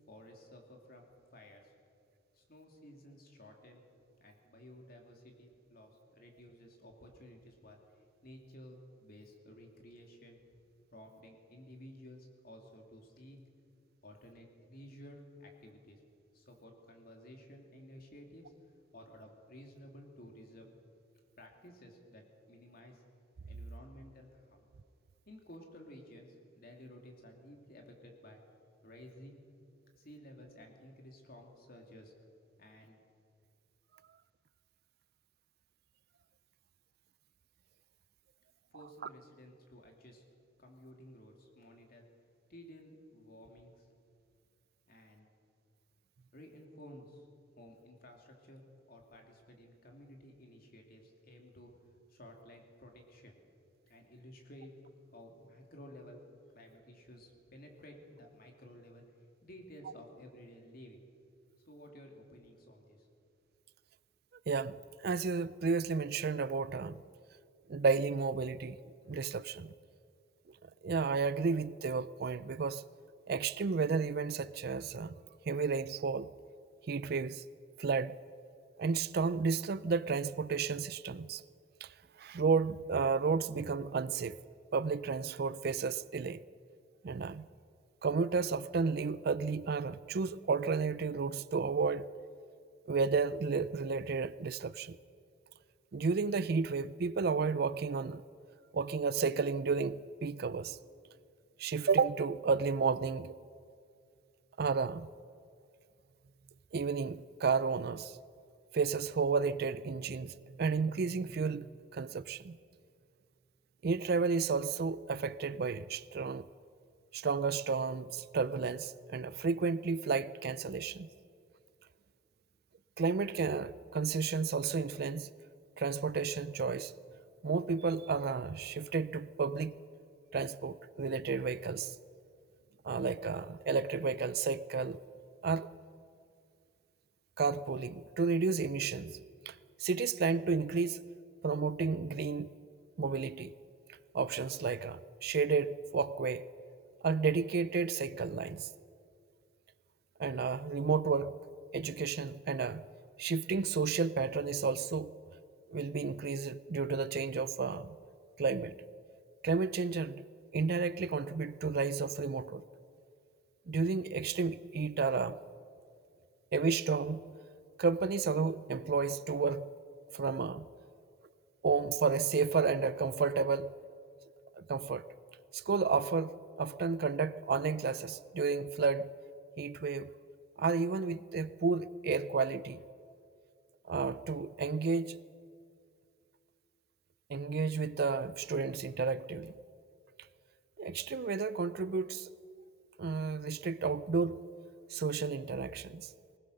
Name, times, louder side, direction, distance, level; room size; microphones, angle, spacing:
voice 1, 0.1-1.7 2.3-3.8 4.2-7.8 8.2-10.6 10.9-13.4 14.0-16.0 16.3-18.5 18.9-20.7 21.4-23.0 23.5-24.6 25.3-28.4 28.8-29.4 30.0-32.1 32.6-33.0 38.7-40.2 40.6-42.0 42.5-43.9 44.9-45.3 46.3-47.3 47.6-51.7 52.1-53.4 53.9-54.8 55.1-56.2 56.5-59.0 59.4-61.0 61.7-63.1, equal, 50° left, 2.8 m, -54 dB
voice 2, 64.5-64.8 65.0-67.0 67.7-68.8 69.1-69.7 70.8-72.8 73.3-75.2 75.5-76.3 76.9-77.4 77.8-78.2 78.8-81.4 81.8-81.9 82.2-84.4 84.7-86.4 87.0-87.5 88.0-92.1 92.9-95.0 95.9-98.2 98.7-100.8 101.6-103.4 104.6-105.1 106.7-108.1 108.7-112.6 113.8-116.4 117.1-121.1 123.0-125.3 125.8-126.9 127.4-129.8 130.3-131.9 132.8-135.0 135.4-135.7 137.4-139.2 139.5-139.6 139.8-141.0 141.4-142.5 143.0-143.5 144.1-146.4 147.0-148.7 150.2-151.3 151.7-152.9 153.2-155.1 155.7-158.0 158.4-158.7 159.4-160.2 160.5-162.6 163.7-165.4 166.5-167.3 167.8-169.7 170.1-170.7 171.6-173.7 174.5-175.1 175.5-179.1 179.6-180.1 180.6-182.8 183.9-185.2 187.3-189.5 190.8-192.3 193.0-194.4 194.9-196.1, right 5 dB, 55° right, 0.4 m, -32 dB
20.0 x 19.5 x 6.6 m
head